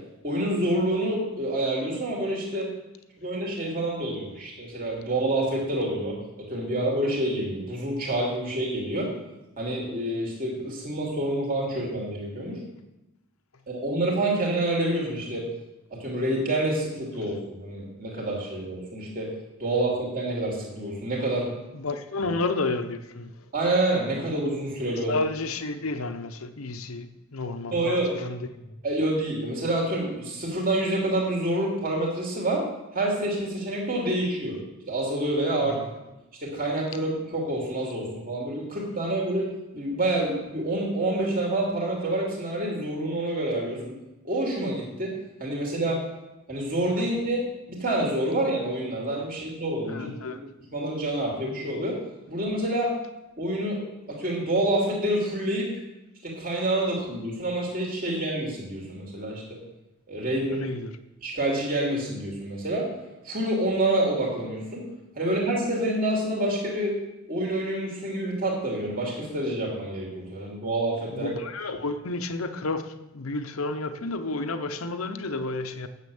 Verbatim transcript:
Oyunun zorluğunu e, ayarlıyorsun ama böyle işte bir oyunda şey falan da oluyor. İşte mesela doğal afetler oluyor. Atıyorum bir ara böyle şey geliyor. Buzul çağ gibi bir şey geliyor. Hani e, işte ısınma sorunu falan çözmen gerekiyormuş. E, onları falan kendin ayarlayabiliyorsun işte. Atıyorum raidler ne sıklıkla olsun. Hani ne kadar şey olsun. İşte doğal afetler ne kadar sıklıkla olsun. Ne kadar Baştan onları da ayarlıyorsun. aynen aynen, ne kadar uzun süreli olsun. Sadece şey değil hani mesela easy, normal, Yo hard yo. falan değil. E, yo değil. Mesela atıyorum sıfırdan yüze kadar bir zorluk parametresi var. Her seçtiğin seçenekte o değişiyor. İşte azalıyor veya artıyor. İşte kaynakları çok olsun az olsun falan böyle kırk tane böyle bir bayağı bir on on beş tane falan parametre var. Hepsini ayarlayıp zorluğunu ona göre ayarlıyorsun. O hoşuma gitti. Hani mesela hani zor deyince bir tane zor var ya oyunlarda. Hani bir şey zor olunca Evet evet. düşmanların canı artıyor bir şey oluyor. Burada mesela oyunu atıyorum doğal afetleri fullleyip işte kaynağını da fulluyorsun ama işte hiç şey gelmesin diyorsun mesela işte e, raid Raider. işgalci gelmesin diyorsun mesela. Full onlara odaklanıyorsun. Hani böyle her seferinde aslında başka bir oyun oynuyormuşsun gibi bir tat da veriyor. Başka strateji yapman gerekiyor. Yani doğal afetlere Bu karşı. bayağı oyunun içinde craft build falan yapıyor da bu oyuna başlamadan önce de bayağı şey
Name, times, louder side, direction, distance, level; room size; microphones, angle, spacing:
voice 1, 0.2-2.7 3.2-9.1 9.6-12.6 13.7-15.5 15.9-19.3 19.6-21.5 22.2-22.3 23.5-25.1 27.7-28.1 28.8-32.6 32.9-34.6 34.9-35.8 36.4-43.9 44.2-46.0 46.5-50.4 50.7-52.0 52.3-52.9 53.4-53.8 54.1-55.7 56.2-59.4 60.1-60.6 61.2-62.9 63.2-64.8 65.2-67.0 67.3-71.3, right 1 dB, 40° right, 2.9 m, -27 dB
voice 2, 21.7-23.5 25.1-28.8 35.6-35.9 47.0-47.1 49.9-50.4 60.5-61.0 71.1-75.9, left 3 dB, 80° left, 0.9 m, -31 dB
9.8 x 7.5 x 7.2 m
head